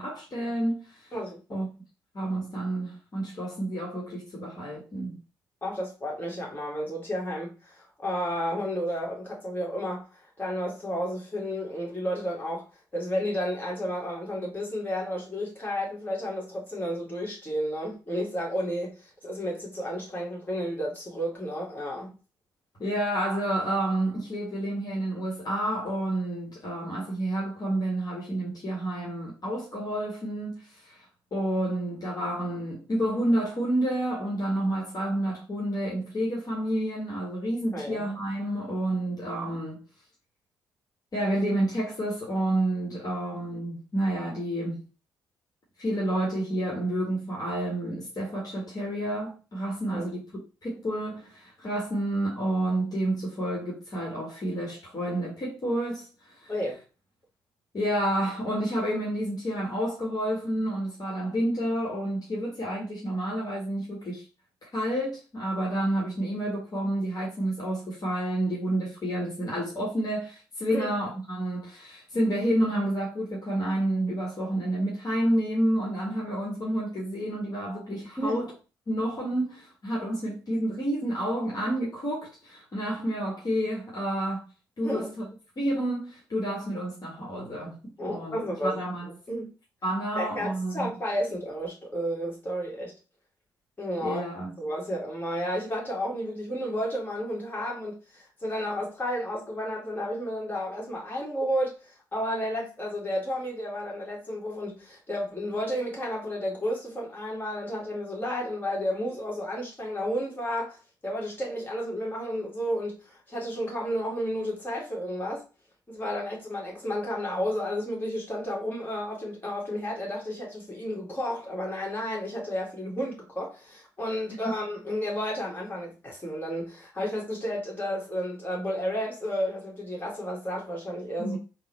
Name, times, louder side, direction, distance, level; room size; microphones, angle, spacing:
voice 1, 0.0-1.1 1.5-1.7 2.1-5.2 22.8-31.0 31.3-39.8 41.1-44.8 45.8-50.2 50.6-56.5 57.7-64.2 64.6-78.5 78.9-84.5 84.8-85.3 85.6-87.8 88.1-89.1 89.8-90.9 94.0-94.5 131.2-131.4, right 1 dB, 40° left, 1.5 m, -29 dB
voice 2, 1.1-1.6 5.6-22.1 37.7-38.0 49.9-50.1 56.5-56.8 70.7-70.9 78.2-78.4 84.8-85.1 88.0-88.8 89.3-89.5 90.1-92.9 93.8-94.2 94.6-115.4 115.9-131.4, equal, 20° left, 1.9 m, -32 dB
3.7 x 2.5 x 3.3 m
figure-of-eight pair, 40°, 10 cm